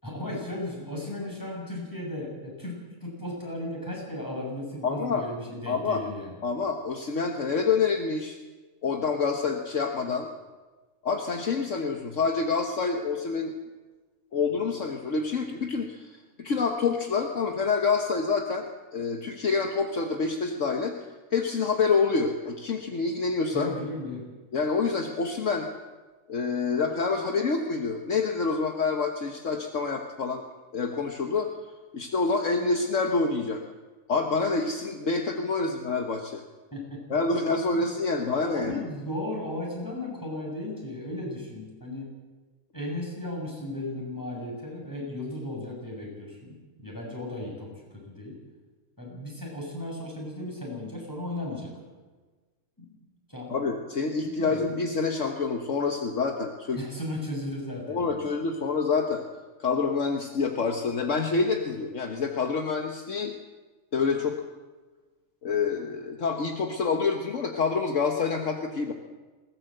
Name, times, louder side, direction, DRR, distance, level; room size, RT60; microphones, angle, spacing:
voice 1, 0.0-6.3 23.5-24.3 36.7-37.2 37.7-37.8 38.3-42.1 42.7-48.4 49.0-51.7 52.8-52.9 53.3-53.7 54.3-54.7 56.7-58.2, left 1 dB, 15° left, -3 dB, 7.3 m, -35 dB
voice 2, 4.8-5.2 5.7-6.0 6.4-8.4 8.8-10.3 11.0-13.5 14.3-18.7 18.9-20.9 21.3-23.7 24.5-25.7 26.3-30.4 30.7-31.5 31.9-33.6 34.1-36.4 37.1-38.8 53.5-56.8 57.9-59.2 59.6-63.3 63.9-64.4 65.4-68.9, left 4 dB, 60° left, 4 dB, 1.6 m, -27 dB
20.5 x 18.5 x 7.8 m, 1.3 s
omnidirectional pair, 1.5 m